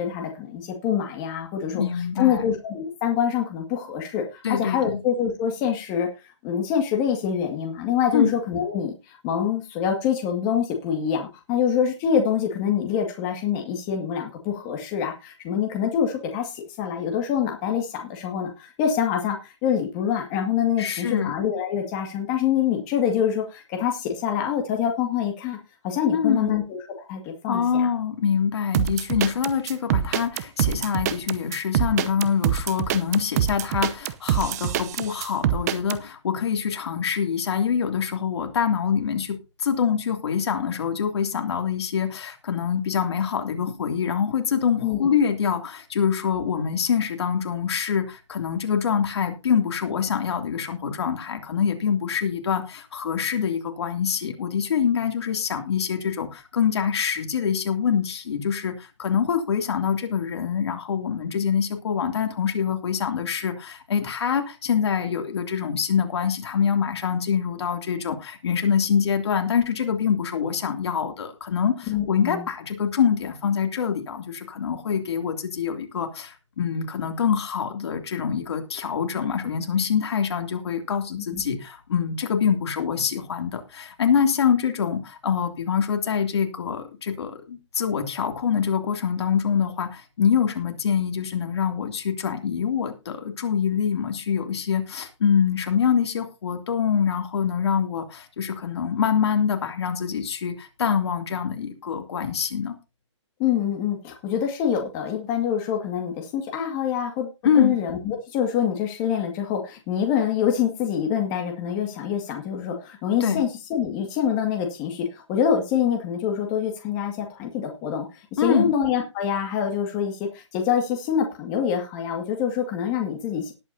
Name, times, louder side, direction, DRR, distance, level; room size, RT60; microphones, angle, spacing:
voice 1, 0.0-1.8 2.2-6.1 6.4-25.6 25.8-26.8 27.1-27.9 44.8-45.1 71.9-72.5 81.3-81.4 103.4-123.5, left 8 dB, 25° left, 2 dB, 2.0 m, -25 dB
voice 2, 1.7-2.5 4.4-5.0 8.1-8.3 20.8-21.3 26.1-26.6 27.5-102.7 107.4-107.8 113.2-113.4 118.4-118.7, left 7 dB, 60° left, 5 dB, 2.7 m, -25 dB
sound 1, 28.7-36.0, right 11 dB, 30° right, 0.8 m, -24 dB
19.0 x 8.2 x 2.8 m, 0.28 s
hypercardioid pair, 155°, 16 cm